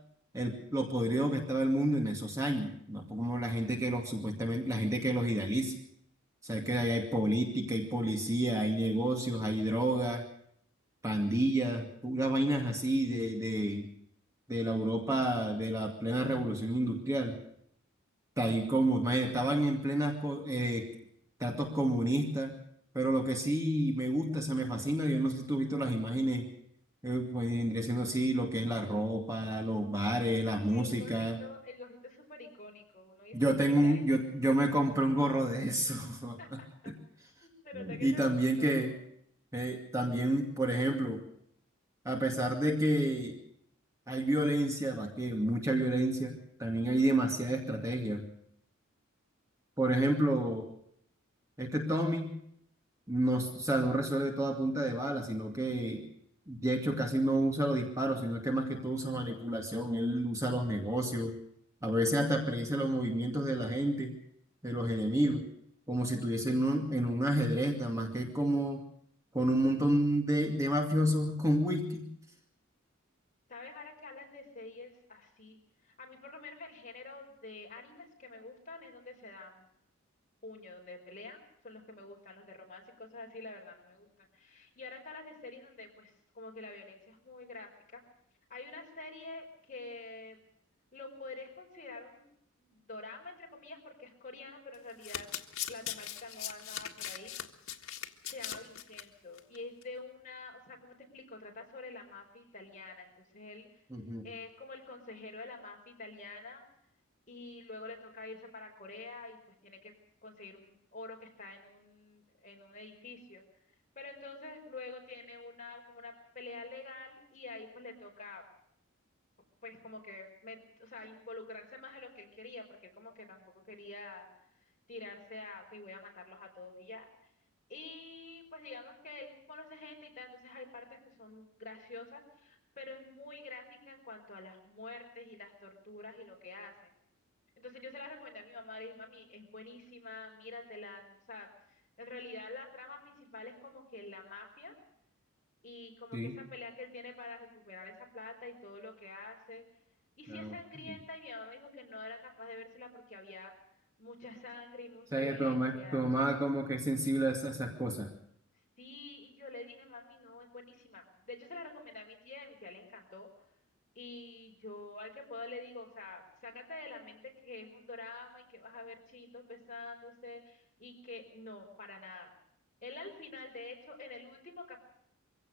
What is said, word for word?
el, lo podrido que estaba el mundo en esos años, no como la gente que los supuestamente, la gente que los idealiza. O sea, que ahí hay política, hay policía, hay negocios, hay drogas, pandillas, puras vainas así de, de, de la Europa de la plena revolución industrial. Está ahí como, imagínate, estaban en plenas co- eh, tratos comunistas, pero lo que sí me gusta, se me fascina, yo no sé si tú has visto las imágenes, eh, pues vendría siendo así, lo que es la ropa, los bares, la Sí, el música. gorrito, el gorrito es súper icónico. Uno dice Yo tengo un, yo, Tiffany, yo me compré un gorro de eso. se nota que Y te también gustó. que, eh, también, por ejemplo, a pesar de que hay violencia, ¿para qué? Mucha violencia, también hay demasiada estrategia. Por ejemplo, este Tommy no, o sea, no resuelve toda punta de bala, sino que de hecho casi no usa los disparos, sino que más que todo usa manipulación, él usa los negocios, a veces hasta predice los movimientos de la gente, de los enemigos, como si estuviesen en un, en un ajedrez, nada más que como con un montón de, de mafiosos con whisky. ¿Sabes? Ahora que hablas de series así, a mí por lo menos el género de animes que me gustan es donde se dan puño, donde pelean, son los que me gustan, los de romance y cosas así, la verdad no me gustan. Y ahora están las de series donde pues como que la violencia es muy gráfica. Hay una serie que lo podrías considerar un dorama, entre comillas, porque es coreano, pero en realidad la temática no va nada por ahí. Se llama Vincenzo y es de una, o sea, ¿cómo te explico? Trata sobre la mafia italiana. Entonces él Ujú. es como el consejero de la mafia italiana y luego le toca irse para Corea y pues tiene que conseguir un oro que está en un, en un edificio. Pero entonces luego tiene una, como una pelea legal y ahí pues le toca pues como que, me- o sea, involucrarse más de lo que él quería, porque él como que tampoco quería tirarse a, que voy a matarlos a todos y ya. Y pues digamos que él conoce gente y tal, entonces hay partes que son graciosas, pero es muy gráfica en cuanto a las muertes y las torturas y lo que hacen. Entonces yo se la recomendé a mi mamá, le dije, mami, es buenísima, míratela, o sea, en realidad la trama principal es como que la mafia y como que esa Sí. pelea que él tiene para recuperar esa plata y todo lo que hace. Y sí es Ah, ok. sangrienta y mi mamá me dijo que no era capaz de vérsela porque había mucha sangre y mucha sea, que tu mamá, tu violencia. mamá como que es sensible a esas, esas cosas. Sí, y yo le dije, mami, no, es buenísima. De hecho, se la recomendé a mi tía y a mi tía le encantó. Y yo al que puedo le digo, o sea, sácate de la mente que es un drama y que vas a ver chinitos besándose y que no, para nada. Él al final, de hecho, en el último capítulo,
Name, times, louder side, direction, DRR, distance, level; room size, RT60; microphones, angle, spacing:
voice 1, 0.3-5.8 6.4-10.3 11.0-13.9 14.5-17.4 18.4-20.9 21.4-22.6 22.9-26.5 27.0-31.4 33.3-36.6 36.9-37.0 37.7-39.0 39.5-41.2 42.0-43.4 44.1-48.2 49.8-50.7 51.6-52.4 53.1-56.0 56.5-61.4 61.8-64.2 64.6-65.5 65.9-68.8 69.3-72.1 103.9-104.3 146.1-146.3 150.3-150.5 155.1-158.1, right 1 dB, 15° right, 3 dB, 2.4 m, -30 dB
voice 2, 30.1-34.2 36.4-36.9 37.4-39.0 73.5-79.7 80.4-88.0 88.5-90.4 90.9-95.3 95.7-97.3 98.3-103.7 104.2-106.6 107.3-109.9 110.2-113.4 113.9-118.4 119.6-124.3 124.9-127.1 127.7-136.9 137.6-144.7 145.6-149.6 150.2-153.5 154.0-156.0 158.8-163.4 163.9-172.3 172.8-174.9, left 3 dB, 40° left, 1 dB, 5.1 m, -47 dB
Domestic sounds home sounds, 94.7-99.0 99.4-99.6 99.8-99.9, left 10 dB, 80° left, 1.7 m, -40 dB
23.5 x 16.5 x 6.7 m, 0.70 s
head